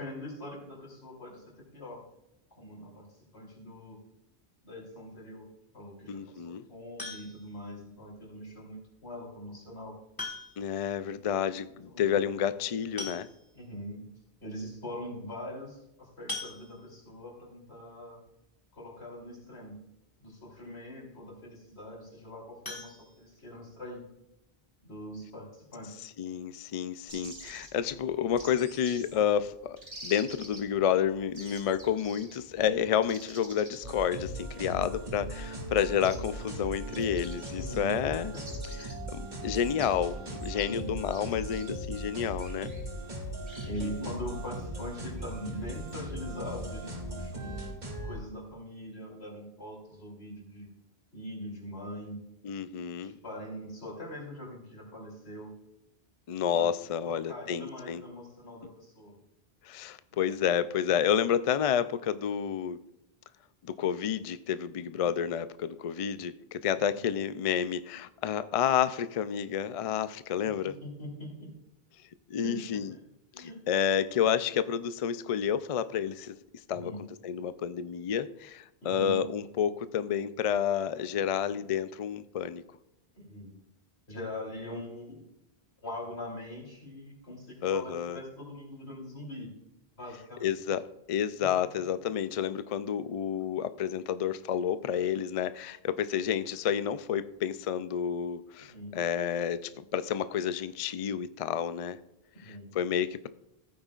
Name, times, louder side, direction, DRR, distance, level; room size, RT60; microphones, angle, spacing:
voice 1, 0.0-1.4 1.7-2.0 2.6-4.0 4.6-5.5 5.7-10.0 11.8-12.3 13.5-14.1 14.4-18.2 18.7-19.8 20.2-24.0 24.8-26.0 34.5-34.8 37.5-37.9 38.5-38.6 40.5-40.9 43.6-47.6 48.0-50.7 51.1-52.2 53.0-55.5 56.5-56.7 57.1-59.1 64.9-65.1 66.9-67.0 70.6-71.5 72.4-73.0 73.3-73.6 76.7-77.0 78.8-79.2 83.1-83.5 84.1-85.2 85.8-89.5 90.0-90.4 91.6-91.8 98.6-99.0 102.3-102.7, left 1 dB, 80° left, -2 dB, 3.4 m, -42 dB
voice 2, 6.1-6.6 10.6-13.3 26.0-29.8 30.0-38.3 38.8-42.7 43.8-43.9 52.4-53.1 56.3-58.0 59.6-62.8 63.6-70.8 72.3-72.9 73.4-76.3 76.7-76.9 77.2-82.6 87.6-88.2 90.4-90.8 91.1-102.0 102.4-103.3, left 8 dB, 55° left, 13 dB, 0.4 m, -30 dB
sound 1, 7.0-7.6 9.1-9.2 10.2-10.8 11.1-11.2 11.5-11.6 12.6-12.7 13.0-13.7 14.2-14.3 14.7-14.9 16.3-17.1 22.6-23.8 24.2-24.3 24.7-24.8 25.2-25.3, left 2 dB, 20° left, 1.5 m, -41 dB
sound 2, 27.1-46.0, right 1 dB, 25° right, 2.6 m, -51 dB
sound 3, 33.8-48.2, right 1 dB, 45° right, 2.7 m, -38 dB
15.0 x 8.9 x 2.4 m, 0.88 s
omnidirectional pair, 1.1 m